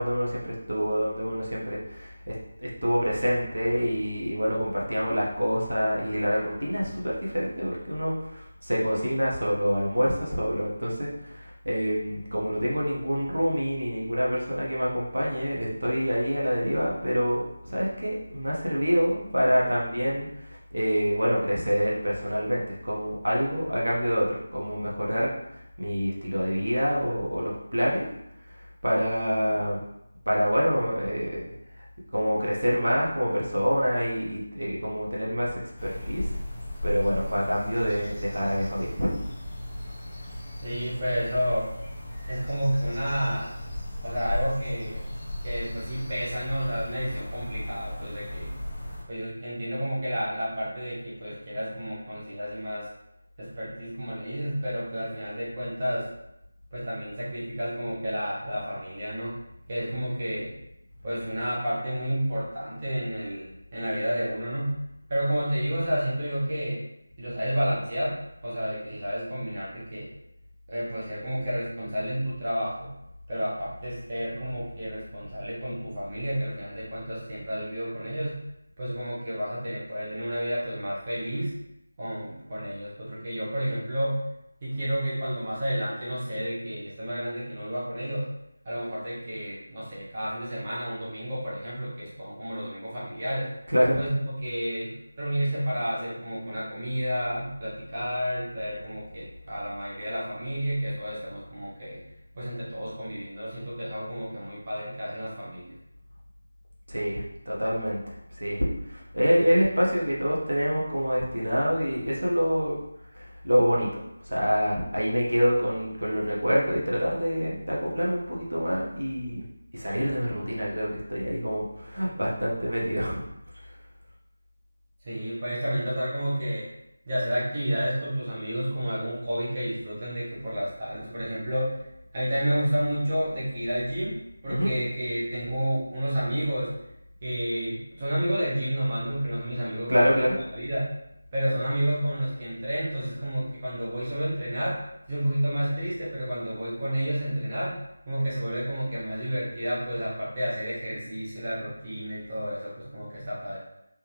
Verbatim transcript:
uno siempre estuvo, donde uno siempre estuvo presente y, y bueno, compartíamos las cosas, y la rutina es súper diferente porque uno se cocina solo, almuerza solo, entonces eh, como no tengo ningún roomie ni ninguna persona que me acompañe, estoy ahí a la deriva, pero ¿sabes qué? Me ha servido para también, eh, bueno, crecer personalmente, como algo a cambio de otro, como mejorar mi estilo de vida o, o los planes para, para bueno, eh, como crecer más como persona y eh, como tener más expertise, pero bueno, a cambio de dejar a mi familia. Sí, pues eso es como una, o sea, algo que, que pues sí pesa, ¿no? O sea, es una decisión complicada, pues de que, pues entiendo como que la, la parte de que pues quieras como conseguir así más expertise como le dices, pero pues al final de cuentas pues también sacrificas como que la, la familia, ¿no? Que es como que pues una parte muy importante en, el, en la vida de uno, ¿no? Pero como te digo, o sea, siento yo que si lo sabes balancear, o sea, de que si sabes combinar de que eh, pues ser como que responsable en tu trabajo, pero aparte ser como que responsable con tu familia, que al final de cuentas siempre has vivido con ellos, pues como que vas a tener, poder tener una vida pues más feliz con, con ellos. Porque yo, por ejemplo, y quiero que cuando más adelante, no sé, de que esté más grande que no viva con ellos, a lo mejor de que, no sé, cada fin de semana, un domingo, por ejemplo, que es como, como los domingos familiares, claro. Pues porque reunirse para hacer como que una comida, platicar, traer como que a la mayoría de la familia, que todos estemos como que, pues entre todos conviviendo. Siento que es algo como que muy padre que hacen las familias. Sí, totalmente, sí. Es el espacio que todos tenemos como destinado y eso es lo, lo bonito. O sea, ahí me quedo con, con los recuerdos y tratar de, de acoplarme un poquito más y, y salir de mi rutina. Creo que estoy ahí como bastante metido. Sí, puedes también tratar como que de hacer actividades con tus amigos, como algún hobby que disfruten de que por las tardes. Por ejemplo, a mí también me gusta mucho de que ir al gym, porque uh-huh. que tengo unos amigos que son amigos del gym nomás, porque no son mis amigos claro, de la vida. Pero son amigos con los que entré, entonces como que cuando voy solo a entrenar es un poquito más triste, pero cuando voy con ellos a entrenar como que se vuelve como que más divertida, pues la parte de hacer ejercicio, la rutina y todo eso, pues como que está padre.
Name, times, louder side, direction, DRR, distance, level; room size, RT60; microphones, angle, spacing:
voice 1, 0.0-28.1 28.8-29.8 30.3-31.5 32.1-36.3 36.8-39.1 93.7-94.0 106.9-112.8 113.1-114.0 114.2-119.4 119.7-123.2 134.5-134.7 139.9-140.3, equal, 70° right, -4 dB, 1.0 m, -26 dB
sound 1, 35.8-49.0, left 1 dB, 15° left, 0.6 m, -36 dB
voice 2, 40.6-41.7 42.3-43.5 44.0-45.1 45.4-48.5 49.1-52.9 53.4-56.1 56.7-59.3 59.7-60.5 61.0-64.7 65.1-66.8 67.2-68.1 68.4-70.1 70.7-72.9 73.3-78.4 78.8-81.5 82.0-84.2 84.6-88.3 88.6-93.5 94.0-102.0 102.3-105.7 125.0-126.7 127.1-131.8 132.1-136.7 137.2-140.2 140.5-140.9 141.3-144.8 145.1-147.8 148.1-153.6, equal, 25° right, -8 dB, 0.7 m, -30 dB
3.5 x 2.2 x 3.1 m, 0.83 s
figure-of-eight pair, 165°, 0 cm